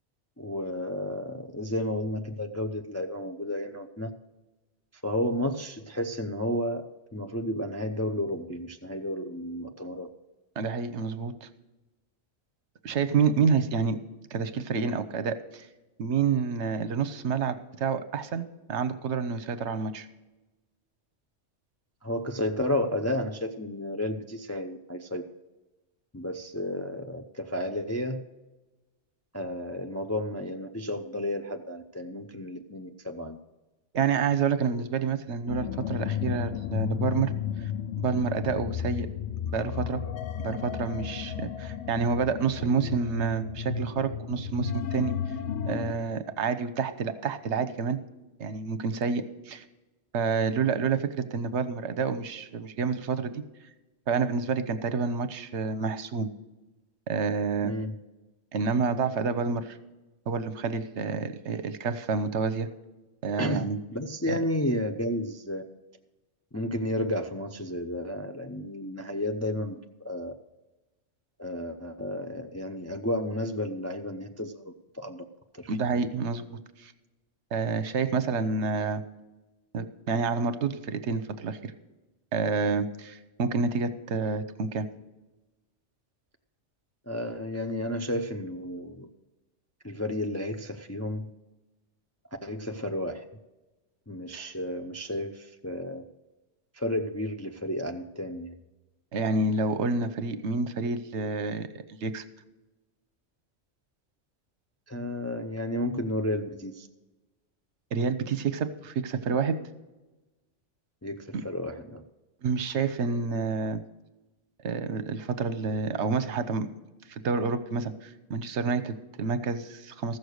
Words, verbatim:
وزي ما قلنا كده جودة اللعيبة موجودة هنا وهنا. فهو ماتش تحس إن هو المفروض يبقى نهائي الدوري الأوروبي مش نهائي دوري المؤتمرات. ده حقيقي مظبوط. شايف مين مين هيس يعني كتشكيل فريقين او كأداء، مين آه، اللي نص الملعب بتاعه احسن عنده القدرة انه يسيطر على الماتش؟ هو كسيطرة وأداء أنا شايف إن ريال بيتيس هي- هيسيطر، بس آه، كفاعلية آه، الموضوع ما يعني مفيش أفضلية لحد عن التاني، ممكن الاتنين يكسبوا عادي. يعني عايز اقول لك انا بالنسبة لي مثلا لولا الفترة الأخيرة ل- لبارمر بالمر أداؤه سيء بقاله فترة بقاله فترة مش يعني هو بدأ نص الموسم آه، بشكل خارق، ونص الموسم التاني آه، عادي، وتحت لا تحت العادي كمان، يعني ممكن سيء. فلولا لولا فكرة إن بالمر أداؤه مش مش جامد الفترة دي، فأنا بالنسبة لي كان تقريبا ماتش آه، محسوم. آه، مم. إنما ضعف أداء بالمر هو اللي مخلي ال- ال- الكفة متوازية. آه، يعني بس آه، يعني جايز ممكن يرجع في ماتش زي ده، لأن النهائيات دايما بتبقى آه، آه، يعني أجواء مناسبة للعيبة إن هي تظهر وتتألق أكتر ده فيها. حقيقي مظبوط. آه، شايف مثلا آه، يعني على مردود الفرقتين الفترة الأخيرة، آه، ممكن نتيجة آه، تكون كام؟ آه، يعني أنا شايف إنه الفريق اللي هيكسب فيهم هيكسب فرق واحد. مش مش شايف فرق كبير لفريق عن التاني يعني. يعني لو قلنا فريق، مين فريق اللي اللي يكسب؟ آه، يعني ممكن نقول ريال بيتيس ريال بيتيس يكسب ويكسب فريق واحد؟ يكسب فرق واحد آه. مش شايف إن آه، آه، الفترة اللي أو مثلا حتى في الدوري الأوروبي مثلا مانشستر يونايتد مركز خمستاشر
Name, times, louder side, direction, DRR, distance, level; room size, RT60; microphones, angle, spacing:
voice 1, 0.4-4.1 5.0-6.8 7.1-10.1 22.0-25.2 26.1-28.2 29.3-33.4 57.6-58.0 63.4-65.6 66.5-69.8 70.0-70.3 71.4-75.2 75.5-76.0 87.1-89.1 89.8-91.3 92.4-93.2 94.1-96.0 96.7-98.5 104.9-106.9 111.0-112.0, left 1 dB, 20° left, 4 dB, 0.4 m, -32 dB
voice 2, 10.6-11.5 12.8-14.0 14.3-15.7 16.0-20.1 33.9-37.3 38.0-39.1 39.5-40.0 40.4-45.1 45.7-48.0 48.4-49.6 50.1-53.4 54.1-56.3 57.1-57.7 58.5-59.8 60.3-62.7 63.2-63.8 64.3-64.4 75.7-76.9 77.5-79.0 79.7-81.7 82.3-84.9 94.3-94.5 99.1-102.2 107.9-109.6 112.4-113.8 114.6-116.7 117.1-120.2, right 5 dB, 70° right, 12 dB, 1.0 m, -28 dB
sound 1, 35.5-45.9, left 8 dB, 80° left, 0.9 m, -33 dB
14.5 x 6.7 x 6.4 m, 1.1 s
omnidirectional pair, 1.2 m